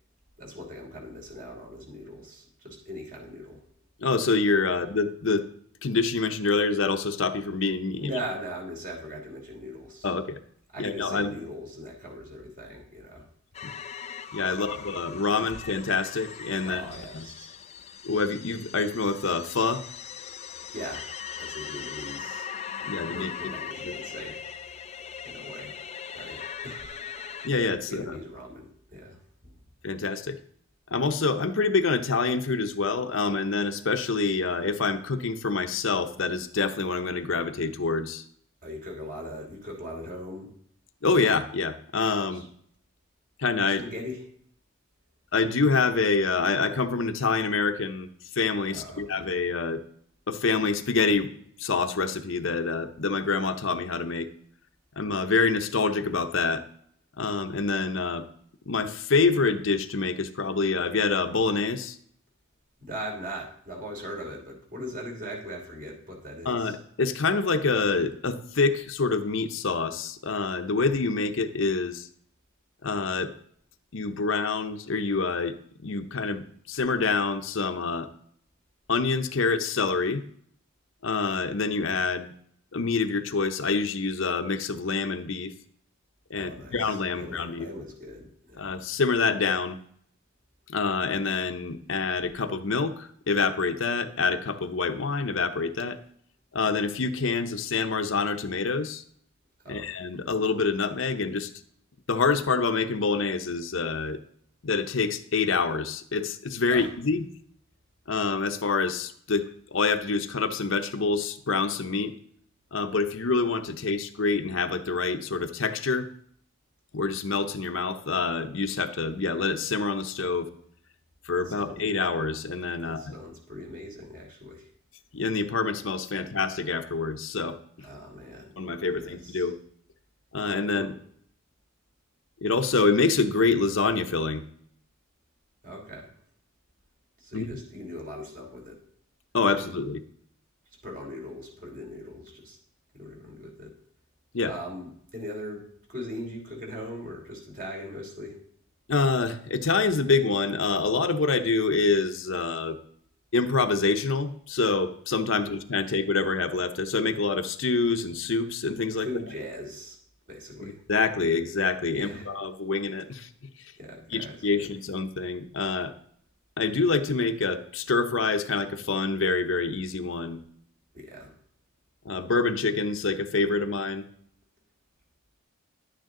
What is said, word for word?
That's one thing I'm kind of missing out on is noodles, just any kind of noodle. Oh, so your uh, the the condition you mentioned earlier, does that also stop you from being meat? No, no, I'm just I forgot to mention noodles. Oh, okay. I yeah, can no, say I'm... noodles, and that covers everything, you know. Yeah, I love uh, ramen, fantastic, and that. Oh, yes. Oh, have you, you are you familiar with uh, pho? Yeah, that's a Vietnamese. Yeah, the Vietnamese. You could say in a way. Right? Yeah, yeah, it's Vietnamese uh, ramen. Yeah. Fantastic. I'm also, I'm pretty big on Italian food as well, um, and then especially uh, if I'm cooking for myself, that is definitely what I'm going to gravitate towards. Oh, you cook a lot of, you cook a lot at home? Oh yeah, yeah. Um, kind of. Spaghetti? I do have a, uh, I, I come from an Italian-American family, so we have a, uh, a family spaghetti sauce recipe that, uh, that my grandma taught me how to make. I'm uh, very nostalgic about that. Um, and then, uh, my favorite dish to make is probably, uh, have you had uh, bolognese? No, I've not. I've always heard of it, but what is that exactly? I forget what that is. Uh, it's kind of like a, a thick sort of meat sauce. Uh, the way that you make it is uh, you brown, or you uh, you kind of simmer down some uh, onions, carrots, celery, uh, and then you add a meat of your choice. I usually use a mix of lamb and beef, and oh, ground lamb, ground beef. That was good. Uh, simmer that down, uh, and then add a cup of milk, evaporate that, add a cup of white wine, evaporate that, uh, then a few cans of San Marzano tomatoes, oh. and a little bit of nutmeg, and just the hardest part about making bolognese is uh, that it takes eight hours. It's it's very easy um, as far as the all you have to do is cut up some vegetables, brown some meat, uh, but if you really want it to taste great and have like the right sort of texture, or just melts in your mouth, uh, you just have to, yeah, let it simmer on the stove for about eight hours, and then... Uh, that sounds pretty amazing, actually. Yeah, and the apartment smells fantastic afterwards, so... Oh, man. One of my favorite things to do. Uh, and then, it also, it makes a great lasagna filling. Okay. So you just, you can do a lot of stuff with it. Oh, absolutely. Just put it on noodles, put it in noodles, just do whatever you want to do with it. Yeah. Um, any other cuisines you cook at home, or just Italian mostly? Uh, Italian's the big one. Uh, a lot of what I do is uh, improvisational, so sometimes I just kind of take whatever I have left. So I make a lot of stews and soups and things like Food that. Jazz, basically. Exactly, exactly. Improv, winging it. Yeah, each creation its own thing. Uh, I do like to make a stir fry is kind of like a fun, very, very easy one. Yeah. Uh, bourbon chicken's like a favorite of mine.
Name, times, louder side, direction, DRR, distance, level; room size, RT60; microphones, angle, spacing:
voice 1, 0.4-3.6 7.9-10.1 10.7-13.2 14.5-14.8 15.4-15.5 16.6-17.5 20.7-21.0 21.4-22.5 23.0-24.4 25.2-25.8 26.1-26.9 27.9-29.5 38.6-40.5 42.3-42.5 43.8-44.2 48.7-49.3 62.8-66.8 86.4-88.8 99.6-99.9 106.7-106.9 121.4-121.8 122.8-124.7 126.1-126.3 127.8-128.5 128.9-129.5 130.7-130.9 135.6-136.1 137.2-138.8 139.4-139.7 140.8-142.6 142.9-143.7 144.4-148.4 155.3-155.5 159.0-160.0 160.3-160.8 161.9-162.3 163.8-164.7 170.9-171.3, equal, 40° right, 0 dB, 3.0 m, -40 dB
voice 2, 4.0-5.5 5.8-8.1 10.0-10.4 10.8-11.4 14.3-17.2 18.0-19.8 22.9-23.3 23.8-23.9 27.4-28.0 29.8-30.4 30.9-38.2 41.0-42.4 43.4-43.8 45.3-48.1 48.3-49.8 50.3-51.3 51.6-54.3 55.0-56.6 57.2-58.3 58.7-62.0 66.4-72.1 72.8-73.3 73.9-78.1 78.9-80.2 81.0-82.3 82.7-85.5 86.3-87.7 88.6-89.8 90.7-96.0 96.5-99.0 99.7-101.5 102.1-104.2 104.6-107.2 108.1-112.1 112.7-116.1 116.9-120.5 121.3-123.1 125.1-127.6 128.6-129.6 130.3-130.9 132.4-134.4 137.3-137.5 139.3-140.0 144.3-144.5 148.9-152.8 153.3-159.1 160.6-163.3 164.1-165.9 166.6-170.4 172.0-174.1, left 4 dB, 65° left, 9 dB, 0.7 m, -26 dB
sound 1, 13.5-27.5, left 8 dB, 30° left, 0.4 m, -40 dB
11.0 x 9.2 x 3.8 m, 0.63 s
head